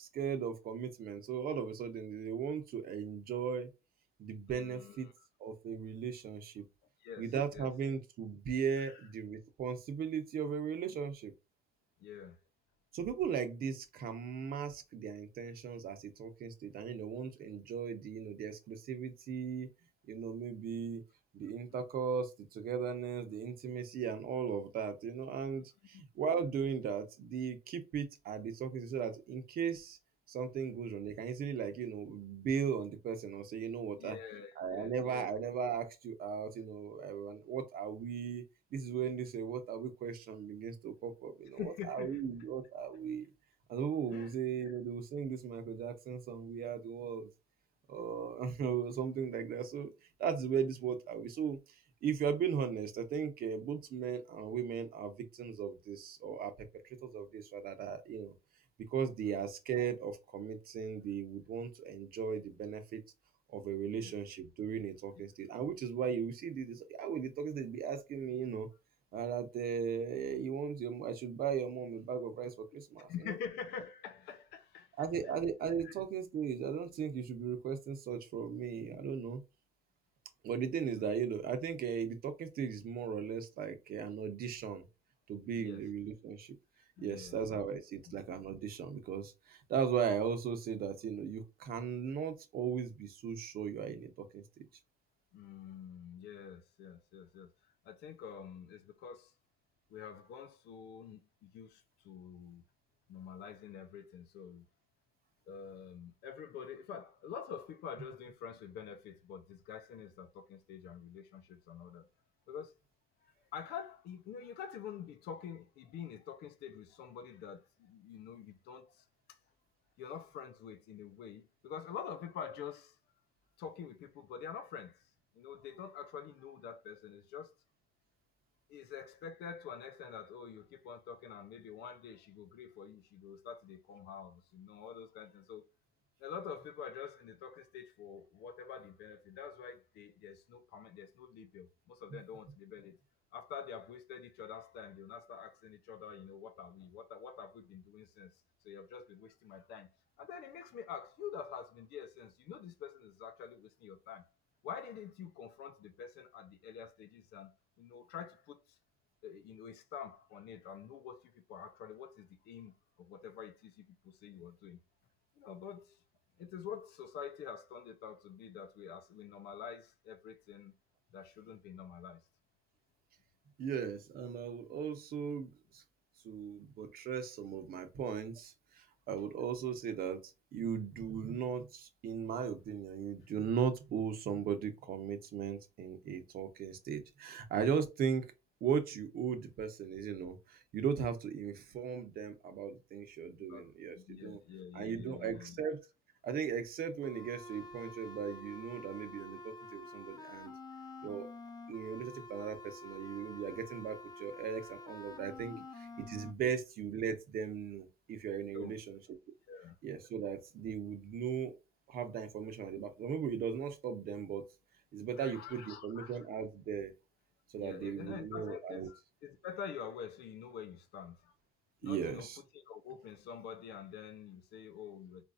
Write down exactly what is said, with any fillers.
scared of commitment. So all of a sudden they want to enjoy the Mm, benefits of a relationship yes, without yes, having to bear the responsibility of a relationship. yeah. So people like this can mask their intentions as a talking state, and you know want to enjoy the you know the exclusivity, you know maybe the intercourse, the togetherness, the intimacy, and all of that. You know, and while doing that, they keep it at the talking state so that in case something goes wrong, they can easily like you know bail on the person or say, you know what, I, Yeah, I yes, never I yes. never asked you out. You know, everyone, what are we? This is when they say, "What are we?" Question begins to pop up. You know, what are we? What are we? And people will say, you know, they will sing this Michael Jackson song, "We Are the World," or, or something like that. So that's where this "What are we?" So if you are being honest, I think uh, both men and women are victims of this, or are perpetrators of this, rather that you know, because they are scared of committing, they would want to enjoy the benefits of a Yeah, relationship during a talking stage, and which is why you will see this. How will the talking stage be asking me, you know, uh, that uh, you want your, I should buy your mom a bag of rice for Christmas, you know? At the, at the, at the talking stage, I don't think you should be requesting such from me. I don't know. But the thing is that, you know, I think uh, the talking stage is more or less like uh, an audition to be in a yes, relationship. Yes, yeah, that's how I see it, like an audition, because that's why I also say that, you know, you cannot always be so sure you are in a talking stage. mm, yes, yes, yes, yes. I think um, it's because we have gone so used to normalizing everything. So um, everybody, in fact, a lot of people are just doing friends with benefits, but disguising it as a talking stage and relationships and all that. Because I can't, you know, you can't even be talking, be in a talking stage with somebody that you know you don't, you're not friends with in a way. Because a lot of people are just talking with people, but they are not friends. You know, they don't actually know that person. It's just it's expected to an extent that oh, you keep on talking, and maybe one day she go agree for you, she go start to dey come house, you know, all those kinds of things. So a lot of people are just in the talking stage for whatever the benefit. That's why they, there's no comment, there's no label. Most of them don't want to label it. After they have wasted each other's time, they'll not start asking each other, you know, what are we? What are, what have we been doing since? So you have just been wasting my time. And then it makes me ask, you that has been there since, you know this person is actually wasting your time. Why didn't you confront the person at the earlier stages and you know try to put uh, you know a stamp on it and know what you people are actually what is the aim of whatever it is you people say you are doing? You know, but it is what society has turned it out to be that we as we normalize everything that shouldn't be normalized. Yes, and I would also, to buttress some of my points, I would also say that you do not, in my opinion, you do not owe somebody commitment in a talking stage. I just think what you owe the person is, you know, you don't have to inform them about the things you're Uh, doing. Yes, you yeah, don't, yeah, and yeah, you don't yeah, yeah. accept. I think except when it gets to a point whereby you know that maybe you're in a talking stage with somebody and you're in a relationship with another person, or you maybe are getting back with your ex and all of that. I think it is best you let them know if you're in a No, relationship. yeah, Yeah, so that they would know, have that information at the back. So maybe it does not stop them, but it's better you put the information out there so yeah. that they It, would it, know. it's, And it's it's better you are aware so you know where you stand. Not you know yes, putting your hope in somebody and then you say, oh, you were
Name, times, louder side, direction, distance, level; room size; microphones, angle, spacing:
voice 1, 0.0-3.7 4.2-5.1 5.4-6.6 7.2-11.3 12.9-19.7 20.1-21.0 21.3-30.0 30.3-34.2 34.6-38.4 38.7-43.3 43.7-47.3 47.9-49.9 50.2-51.6 52.0-56.5 56.8-58.3 58.9-63.0 63.5-68.7 69.1-73.3 75.0-79.4 80.4-84.8 85.3-86.5 87.0-94.7 173.6-175.8 176.2-188.3 188.6-194.4 194.7-195.8 196.2-200.5 201.0-201.3 201.7-205.5 206.1-209.0 209.8-211.6 211.9-214.4 214.9-216.9 217.5-218.9 221.8-222.4, right 7 dB, 60° right, 0.9 m, -37 dB
voice 2, 4.5-5.3 7.0-7.7 8.7-9.0 12.0-12.4 21.7-21.8 25.9-26.0 34.0-35.3 41.6-42.2 44.1-44.3 44.6-44.7 59.2-59.4 63.8-64.1 73.1-75.0 75.8-75.9 80.9-81.1 85.6-85.8 87.0-87.7 88.1-88.2 95.3-97.5 97.8-99.3 99.9-102.6 103.1-104.7 105.5-112.1 112.5-112.7 113.5-119.4 120.0-123.0 123.6-125.1 125.3-127.5 128.7-135.7 136.2-143.0 143.3-149.9 150.2-154.3 154.6-158.8 159.2-164.8 165.4-166.0 166.4-170.7 171.1-172.2 193.5-193.7 193.9-195.7 205.5-205.7 206.4-206.5 208.5-208.7 209.5-209.8 215.2-216.2 217.6-221.3 221.8-222.3 222.5-225.2, left 7 dB, 75° left, 0.6 m, -47 dB
sound 1, 197.0-206.3, left 2 dB, 25° left, 0.6 m, -49 dB
4.4 x 2.6 x 2.5 m
cardioid pair, 110°, 17 cm